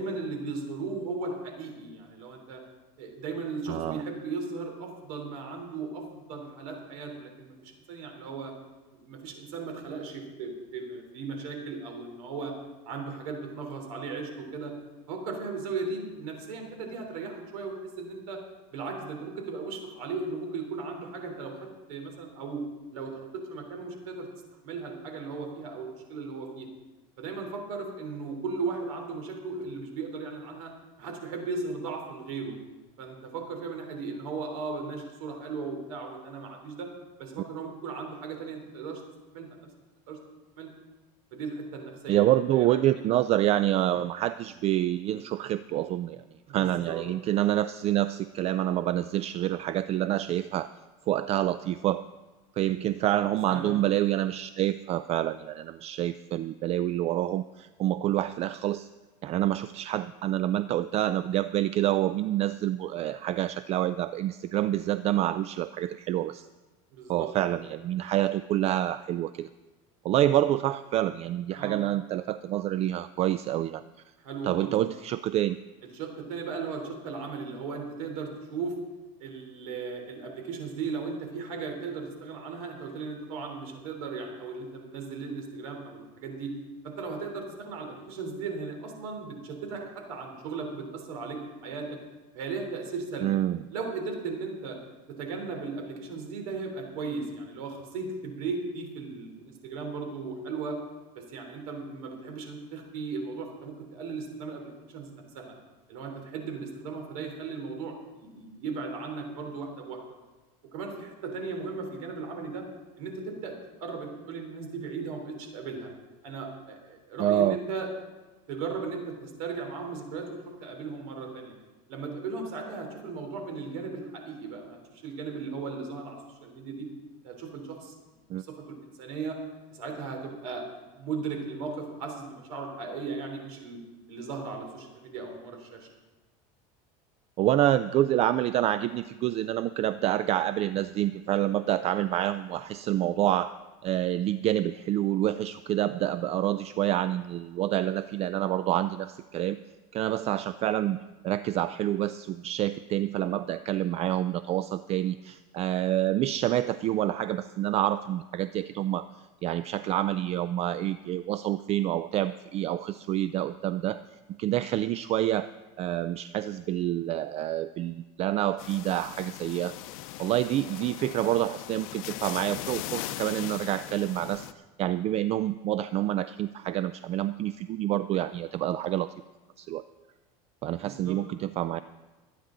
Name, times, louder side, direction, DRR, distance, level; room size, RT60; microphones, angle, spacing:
voice 1, 0.0-2.6 3.0-8.5 8.9-12.5 12.8-14.7 15.1-18.4 18.7-22.6 22.9-24.3 24.6-26.7 27.2-30.7 31.0-32.6 33.0-36.9 37.2-39.0 39.3-39.5 40.1-40.2 40.6-40.7 41.3-42.8 46.5-47.0 53.2-53.8 66.9-67.6 71.5-71.8 74.2-74.7 75.8-78.7 79.2-86.5 86.8-92.0 92.3-93.3 93.7-94.8 95.2-100.8 101.1-105.5 105.9-110.0 110.7-112.6 113.0-115.9 116.2-117.9 118.5-121.5 121.9-126.9 127.2-127.9 128.4-129.4 129.7-130.7 130.9-133.8 134.1-135.9 180.8-181.5, right 4 dB, 85° right, 3 dB, 3.5 m, -37 dB
voice 2, 3.7-4.0 42.1-46.2 46.5-50.7 51.1-52.0 52.6-58.9 59.2-66.5 67.1-69.5 70.0-73.8 74.4-75.6 93.2-93.6 117.2-117.6 128.3-128.4 137.4-143.5 143.8-149.6 149.9-151.0 151.2-159.1 159.4-164.0 164.4-165.5 165.8-169.7 170.2-174.5 174.8-179.1 179.6-179.8 180.6-181.8, right 13 dB, 35° right, 14 dB, 0.4 m, -27 dB
sound 1, 168.6-174.5, left 14 dB, 80° left, 0.7 m, -39 dB
23.5 x 9.4 x 3.9 m, 1.2 s
supercardioid pair, 125°, 18 cm